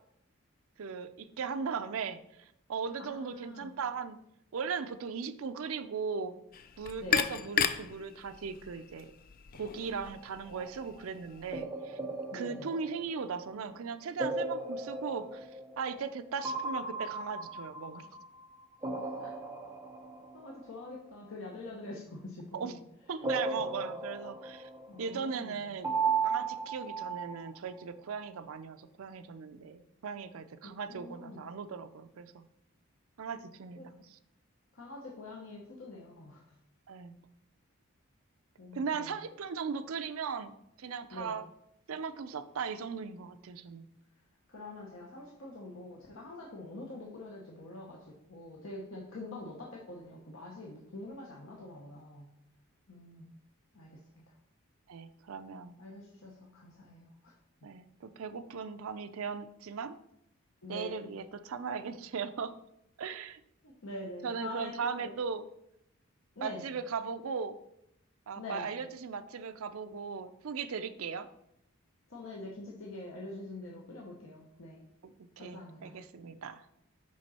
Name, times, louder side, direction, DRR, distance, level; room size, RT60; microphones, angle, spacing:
voice 1, 0.8-4.2 4.5-6.4 6.8-9.1 9.6-12.0 12.3-15.5 15.8-18.1 22.5-22.7 23.1-24.7 25.0-25.9 26.2-32.4 33.2-33.8 34.1-34.2 36.9-37.1 38.7-40.5 40.8-41.5 41.9-43.8 54.9-55.7 57.6-60.0 60.7-62.5 63.0-63.4 64.2-65.5 66.4-67.6 68.3-71.3 75.0-76.6, right 5 dB, 75° right, 10 dB, 0.4 m, -38 dB
voice 2, 3.0-3.7 7.0-7.2 12.3-12.7 19.2-19.3 20.3-22.8 23.7-23.8 24.9-25.6 30.6-31.4 33.8-33.9 34.7-36.4 38.6-39.1 41.1-41.3 44.5-52.3 52.9-53.3 53.7-54.0 55.8-57.3 57.6-57.7 60.6-61.1 63.6-65.1 66.4-66.6 68.4-68.7 72.1-74.8 75.4-76.0, left 2 dB, 65° left, -3 dB, 1.0 m, -45 dB
sound 1, 6.5-11.6, left 8 dB, 40° left, 0.3 m, -35 dB
sound 2, 10.5-11.0 11.5-13.6 14.2-16.2 16.4-18.4 18.8-20.6 23.2-25.1 25.8-27.8, right 4 dB, 10° right, 0.9 m, -36 dB
6.3 x 5.2 x 4.2 m, 0.79 s
head